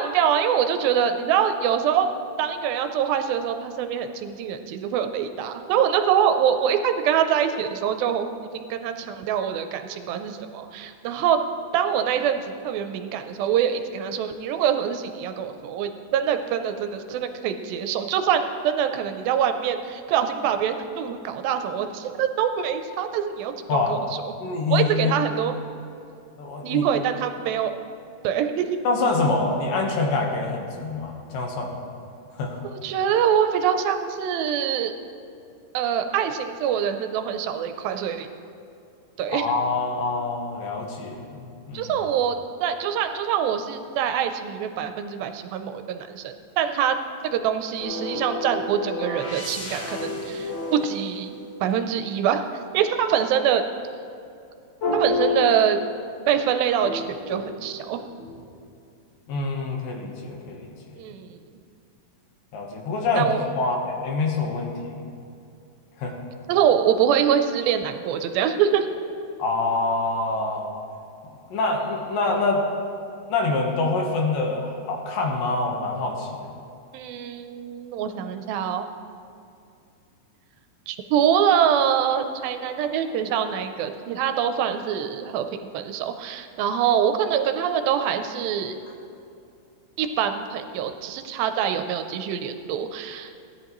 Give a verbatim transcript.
掉啊，因为我就觉得，你知道，有时候当一个人要做坏事的时候，他身边很亲近的人其实会有雷达。所以我那时候，我我一开始跟他在一起的时候，就已经跟他强调我的感情观是什么。然后当我那一阵子特别敏感的时候，我也一直跟他说，你如果有什么事情你要跟我说，我真的真的真的真的可以接受，就算真的可能你在外面不小心把别人肚子搞大什么，我真的都没差，但是你要主动跟我说。我一直给他很多机会，但他没有。对，那算什么？你安全感给很足吗？这样算吗？我觉得我比较像是，呃，爱情是我人生中很小的一块，所以，对。哦，了解。就是我在，就算就算我是在爱情里面百分之百喜欢某一个男生，但他这个东西实际上占我整个人的情感可能不及百分之一吧，因为他本身的，他本身的被分类到的群就很小。嗯，可以理解，可以理解。嗯，了解。不过这样很花欸，也没什么问题。但是我我不会因为失恋难过，就这样。哦，那那那那你们都会分得好看吗？我蛮好奇的。嗯，我想一下哦。除了台南那间学校那一个，其他都算是和平分手。然后我可能跟他们都还是一般朋友，只是差在有没有继续联络。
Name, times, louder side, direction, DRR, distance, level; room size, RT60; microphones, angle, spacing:
voice 1, 0.0-2.1 2.4-11.4 11.7-24.3 24.7-25.5 26.6-27.7 28.2-28.8 32.6-34.9 35.7-38.3 39.2-39.6 41.7-47.0 47.2-52.4 52.7-53.6 54.9-55.8 56.3-58.1 61.0-61.4 63.2-63.4 66.5-68.9 76.9-78.9 80.9-85.5 85.7-88.7 90.0-93.4, right 8 dB, 80° right, 8 dB, 2.3 m, -24 dB
voice 2, 24.4-25.1 26.4-26.8 28.8-31.8 32.4-32.6 39.3-41.9 59.3-60.7 62.5-64.9 66.0-66.1 69.4-70.7 71.5-72.6 73.3-76.5, left 3 dB, 70° left, 1 dB, 2.7 m, -25 dB
sound 1, 47.8-51.9 54.8-56.3 56.8-58.6, left 2 dB, 85° left, 1.0 m, -30 dB
16.5 x 10.5 x 3.0 m, 2.6 s
omnidirectional pair, 4.2 m